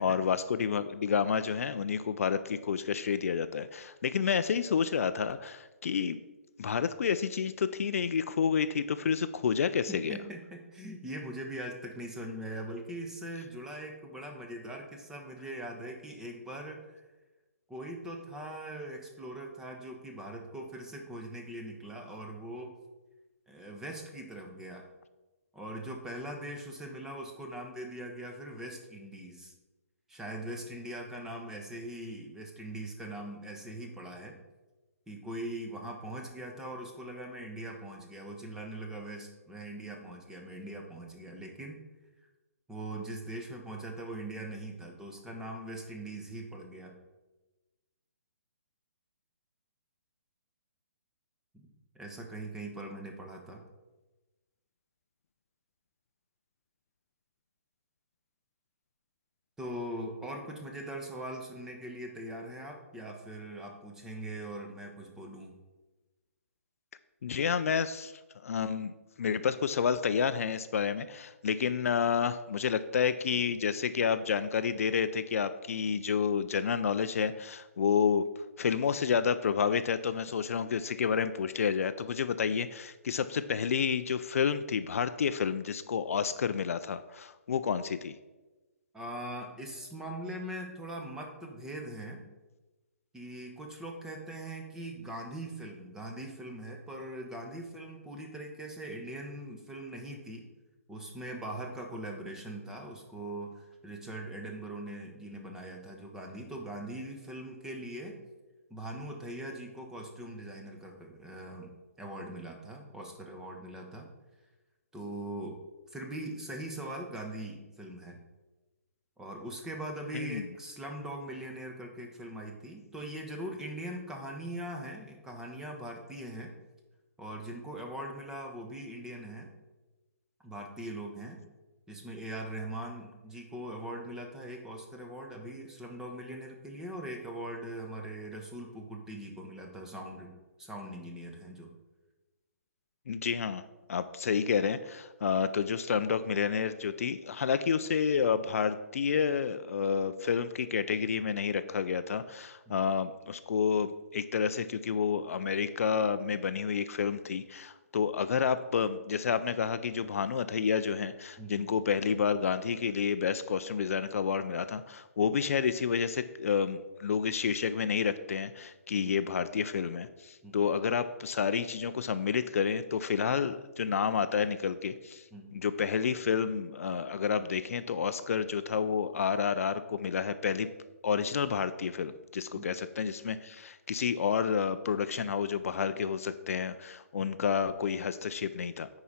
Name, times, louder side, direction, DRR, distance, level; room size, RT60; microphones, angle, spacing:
voice 1, 0.0-6.2 6.6-10.2 67.2-68.1 68.4-68.9 69.2-78.2 78.6-88.1 120.1-120.4 143.1-143.6 143.9-175.2 175.5-180.7 181.0-188.9, left 7 dB, 65° left, 12 dB, 0.4 m, -29 dB
voice 2, 9.9-17.0 17.7-22.7 23.5-24.9 25.5-29.5 30.1-34.4 35.1-41.8 42.7-46.9 51.5-51.6 51.9-53.6 59.6-65.6 88.9-92.3 93.1-100.5 100.9-108.2 108.7-114.1 114.9-115.6 115.9-118.2 119.2-126.6 127.2-129.5 130.4-131.4 131.9-141.7 152.7-152.8 161.4-161.7 170.4-170.6 175.3-175.5 182.5-182.7 187.2-187.4, right 1 dB, 5° right, 2 dB, 1.0 m, -41 dB
9.3 x 4.9 x 4.2 m, 1.1 s
hypercardioid pair, 145°, 8 cm